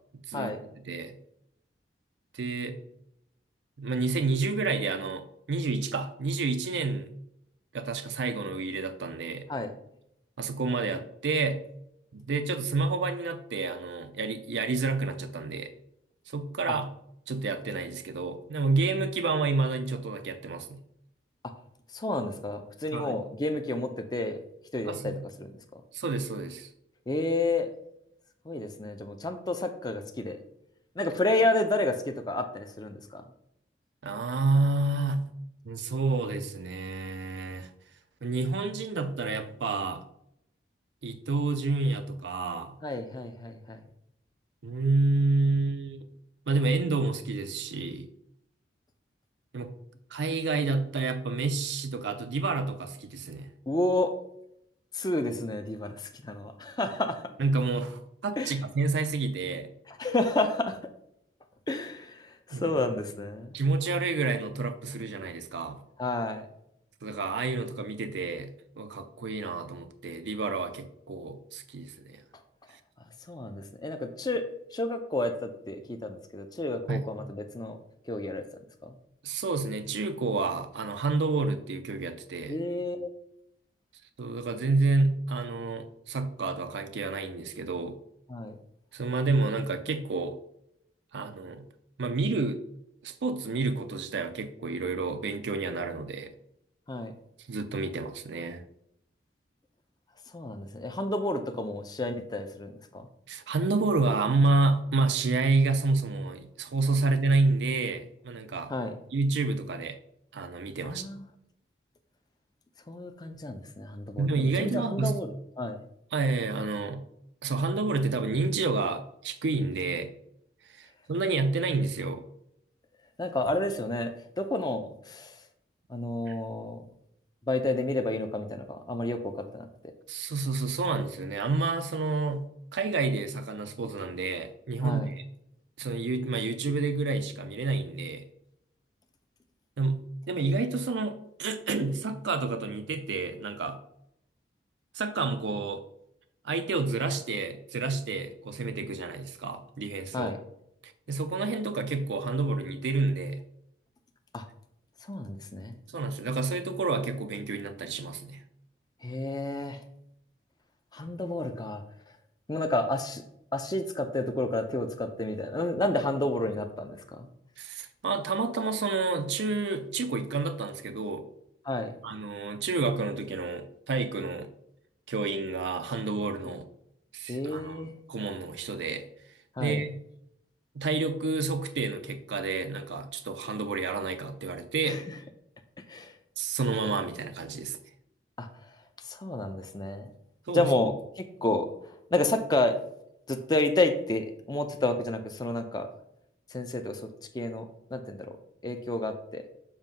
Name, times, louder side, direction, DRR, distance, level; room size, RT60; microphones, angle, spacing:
voice 1, 2.3-2.8 3.8-7.1 7.7-9.5 10.4-11.6 12.1-15.7 16.3-16.9 17.3-20.8 22.9-23.1 24.8-25.2 25.9-26.7 34.0-35.3 35.7-37.7 38.2-40.0 41.0-42.8 44.6-46.1 46.5-48.1 49.5-49.7 50.1-53.5 57.4-59.7 62.5-62.7 63.5-65.8 67.0-72.2 76.9-77.0 79.2-82.6 84.2-88.0 88.9-90.4 91.1-91.6 92.0-92.6 93.0-96.3 97.5-98.6 103.3-108.7 109.1-110.0 110.3-111.0 114.2-115.2 116.1-117.0 117.4-120.1 120.7-122.2 126.3-126.4 130.1-135.2 135.8-138.2 139.8-143.8 144.9-145.8 146.4-150.3 150.8-153.4 155.9-158.4 167.6-171.2 172.0-174.5 175.1-176.6 177.1-177.8 178.1-179.0 179.6-179.9 180.8-185.0 186.4-187.8 190.5-190.7, right 3 dB, 85° right, 9 dB, 0.5 m, -29 dB
voice 2, 21.9-24.4 24.7-25.5 27.1-27.7 28.4-30.4 31.0-33.2 42.8-43.8 53.7-54.1 54.9-57.2 58.4-58.6 59.9-60.8 61.7-63.6 66.0-66.5 73.3-74.4 74.7-77.8 78.1-78.5 78.8-78.9 82.5-83.1 88.3-88.6 96.9-97.1 100.3-103.1 108.7-109.0 110.8-111.3 112.9-114.3 114.6-115.8 123.2-125.4 125.9-126.8 127.5-129.7 134.8-135.1 150.1-150.4 154.3-154.4 155.0-155.8 159.0-159.8 160.9-161.8 162.5-163.2 163.5-167.3 171.7-171.9 176.4-176.5 177.3-178.0 179.6-179.8 184.9-185.2 185.9-186.2 188.4-188.7 189.0-190.1 190.5-192.8 193.3-195.9 196.5-197.1 197.3-198.4 198.6-199.4, left 2 dB, 25° left, 7 dB, 0.6 m, -30 dB
7.2 x 2.7 x 5.2 m, 0.76 s
head